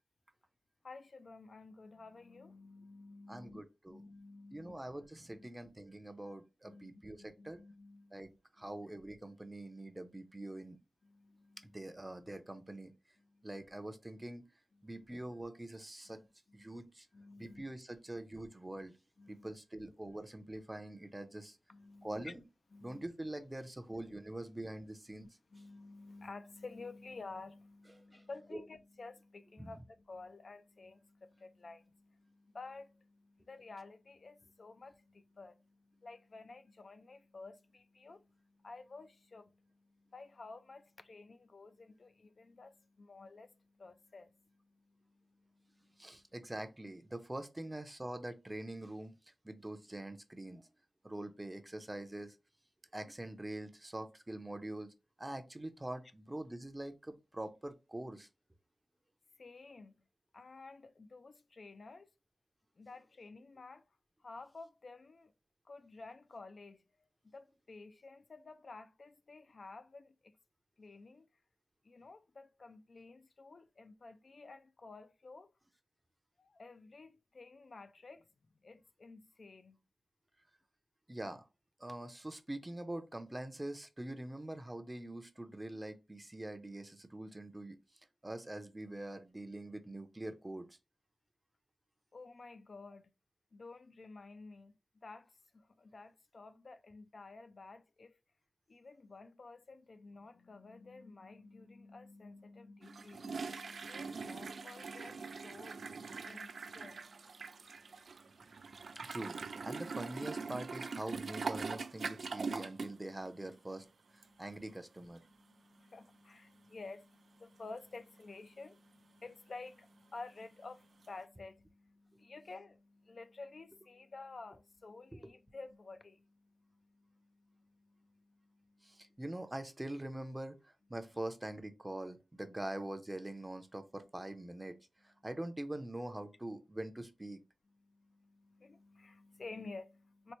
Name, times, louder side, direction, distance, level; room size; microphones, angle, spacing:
voice 1, 0.8-3.6 3.9-4.8 5.3-5.5 6.7-8.7 11.0-12.0 13.2-13.5 16.1-16.8 17.1-17.6 19.2-19.5 19.8-19.9 21.7-22.3 22.7-23.0 23.9-24.0 25.2-46.3 59.4-59.9 60.3-62.1 62.8-63.8 64.2-65.3 65.7-70.4 70.8-71.3 71.8-75.5 76.4-78.3 78.6-79.8 92.1-93.1 93.5-98.2 98.7-109.0 114.3-114.4 115.3-129.2 137.8-140.3, left 3 dB, 60° left, 0.3 m, -52 dB
voice 2, 3.3-4.0 4.5-7.6 8.1-8.3 8.6-10.8 11.6-12.9 13.4-14.5 14.8-16.2 16.5-17.1 17.4-18.9 19.3-21.6 22.0-22.4 22.8-25.3 28.1-28.2 28.5-28.6 29.6-29.8 46.0-49.1 49.4-50.7 51.0-52.4 52.9-58.3 81.1-81.5 81.8-87.8 88.2-90.8 109.0-113.9 114.1-115.2 125.1-125.2 128.8-134.8 135.0-137.4, right 1 dB, 20° right, 0.5 m, -44 dB
sound 1, 102.8-113.0 113.3-113.5 114.2-114.3 114.7-114.8 121.0-121.1, right 4 dB, 80° right, 0.3 m, -43 dB
4.2 x 2.0 x 2.9 m
wide cardioid pair, 85°, 0 cm